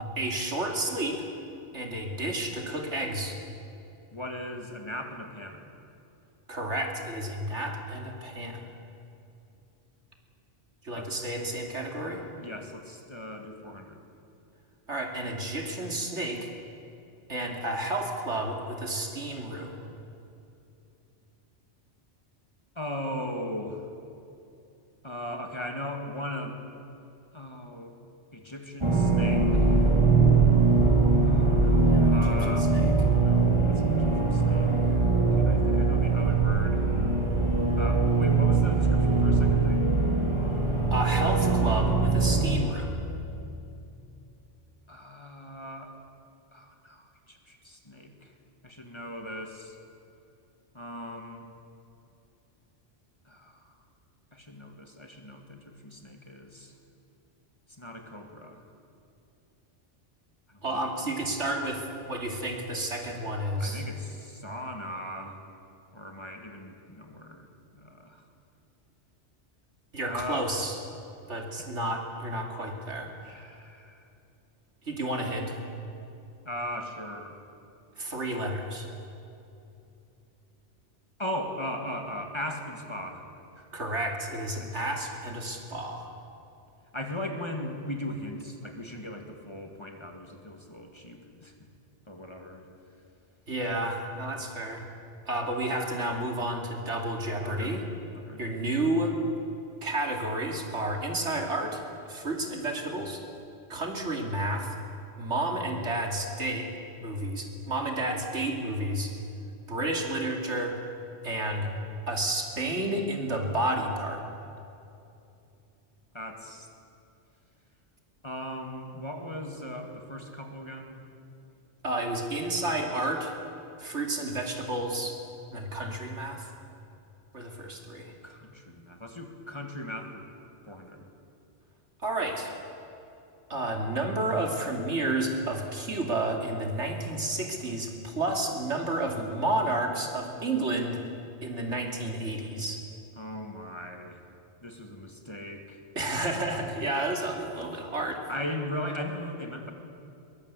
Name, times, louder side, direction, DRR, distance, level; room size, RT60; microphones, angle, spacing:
voice 1, 0.2-1.3 1.7-3.4 6.5-8.7 10.8-12.2 14.9-16.5 17.3-19.8 31.9-32.9 40.9-43.0 60.6-63.8 69.9-70.8 71.3-73.1 74.9-75.6 78.0-78.9 83.7-86.1 93.5-94.8 95.3-97.8 98.4-99.1 99.8-101.8 102.1-103.2 103.7-104.7 105.2-106.7 107.0-109.1 109.7-110.7 111.2-111.7 112.1-114.2 121.8-123.3 123.8-125.1 125.5-126.5 127.3-128.1 132.0-132.5 133.5-141.0 141.4-142.8 146.0-148.2, right 1 dB, 75° right, 2 dB, 3.0 m, -31 dB
voice 2, 4.1-5.7 11.0-11.3 12.4-14.0 22.8-23.8 25.0-26.6 27.3-27.9 28.3-29.8 31.2-32.7 33.0-36.8 37.8-40.0 44.9-45.9 46.5-48.3 48.6-49.8 50.7-51.4 53.3-53.7 54.3-56.7 57.7-58.6 60.5-60.6 63.6-65.4 65.9-67.5 67.7-68.2 70.0-70.5 71.6-71.7 73.2-74.0 76.5-77.4 81.2-83.2 83.6-83.7 84.6-84.8 86.9-91.5 92.1-92.6 97.4-97.7 98.1-98.4 116.1-116.7 118.2-121.0 127.4-127.8 128.2-130.3 130.6-131.1 143.2-144.2 144.6-145.8 146.4-146.5 148.3-149.7, left 1 dB, 25° left, 3 dB, 2.1 m, -38 dB
sound 1, 28.8-42.6, right 4 dB, 25° right, 2.2 m, -22 dB
22.5 x 21.5 x 8.4 m, 2.8 s
omnidirectional pair, 1.2 m